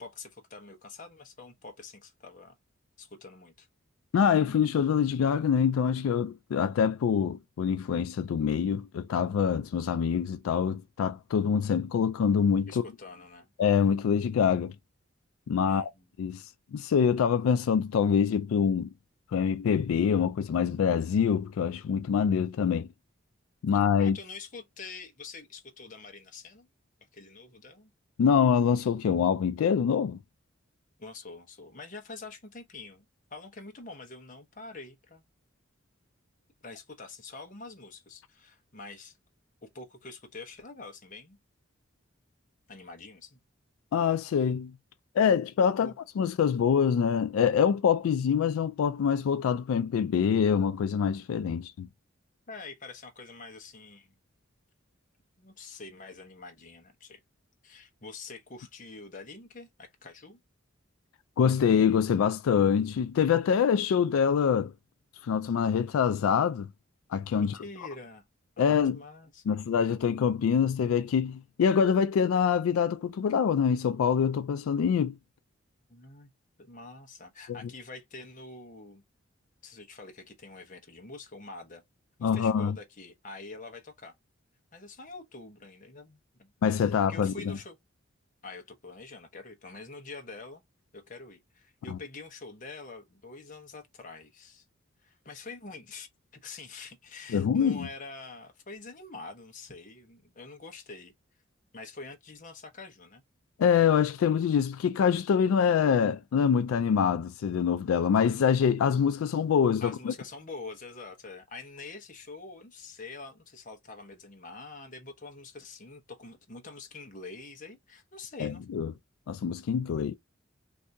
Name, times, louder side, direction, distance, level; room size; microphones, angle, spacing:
voice 1, 0.0-2.5 3.0-3.7 12.7-13.5 15.6-16.1 23.7-26.7 27.1-27.9 31.0-35.2 36.6-39.2 39.6-41.4 42.7-43.4 45.8-46.0 52.5-54.2 55.4-57.2 57.6-60.4 67.4-68.2 68.6-69.6 75.9-76.3 76.6-79.0 79.6-81.8 82.2-84.1 84.7-86.5 87.1-87.8 88.4-90.6 90.9-94.6 95.0-96.1 96.4-101.1 101.7-103.2 109.8-118.8, left 3 dB, 40° left, 0.8 m, -45 dB
voice 2, 4.1-12.7 13.6-14.7 15.5-15.9 16.2-16.4 16.7-18.9 19.3-22.9 23.6-24.2 28.2-30.2 43.9-44.7 45.2-51.9 61.4-64.7 65.2-66.7 67.1-67.7 68.6-69.0 69.5-75.1 82.2-82.8 86.6-87.3 97.3-97.9 103.6-110.1 118.4-118.9 119.3-120.2, left 7 dB, 90° left, 0.3 m, -25 dB
2.7 x 2.6 x 3.3 m
head